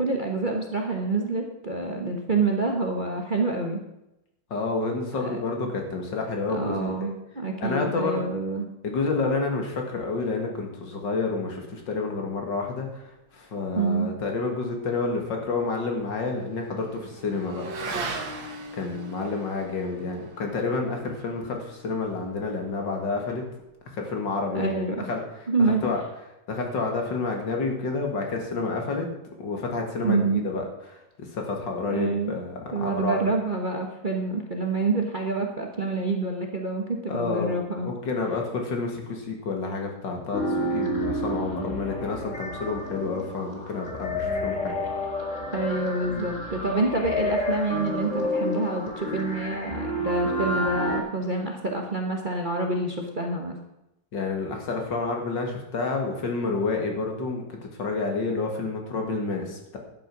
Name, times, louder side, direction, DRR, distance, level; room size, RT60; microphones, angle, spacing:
voice 1, 0.0-3.8 5.2-5.4 6.5-8.7 13.7-14.1 24.5-25.1 25.5-25.8 30.0-30.5 31.9-32.4 32.7-37.9 45.5-53.5, right 3 dB, 30° right, 2 dB, 1.1 m, -27 dB
voice 2, 4.5-7.1 7.6-8.2 8.8-13.0 13.3-17.7 18.2-23.4 23.9-25.2 25.8-26.0 26.5-29.1 29.4-33.3 37.1-37.6 37.8-44.8 54.1-57.4 57.8-59.8, left 3 dB, 65° left, 2 dB, 2.6 m, -29 dB
Motorcycle / Accelerating revving vroom, 14.9-23.7, right 3 dB, 70° right, 2.2 m, -40 dB
sound 1, 40.3-51.0, left 1 dB, 40° left, 2.3 m, -30 dB
11.5 x 9.1 x 6.0 m, 0.88 s
omnidirectional pair, 2.2 m